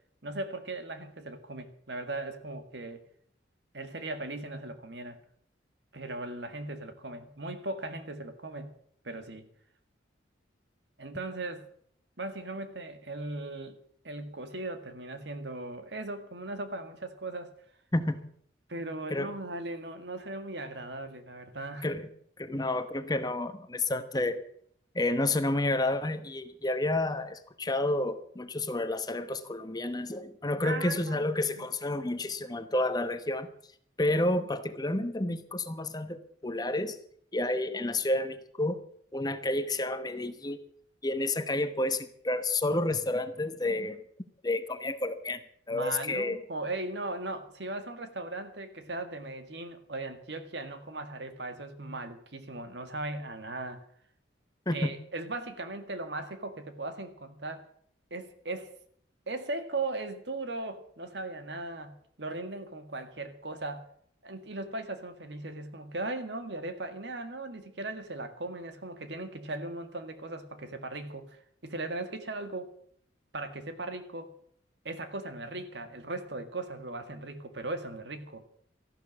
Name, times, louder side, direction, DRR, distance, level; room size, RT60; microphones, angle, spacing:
voice 1, 0.2-3.0 3.7-5.2 5.9-8.8 9.0-9.5 11.0-11.7 12.2-13.8 14.0-17.5 18.7-21.9 30.6-31.2 31.6-31.7 45.7-53.8 54.7-57.7 58.1-58.7 59.3-63.8 64.2-72.7 73.3-74.3 74.8-78.4, right 2 dB, 65° right, 9 dB, 1.8 m, -38 dB
voice 2, 17.9-18.2 19.1-19.3 21.8-22.1 22.4-24.4 24.9-33.5 34.0-37.0 37.3-38.8 39.1-40.6 41.0-44.0 44.4-45.4 45.7-46.4 54.7-55.0, left 2 dB, 20° left, 10 dB, 1.0 m, -30 dB
14.0 x 11.5 x 7.3 m, 0.62 s
head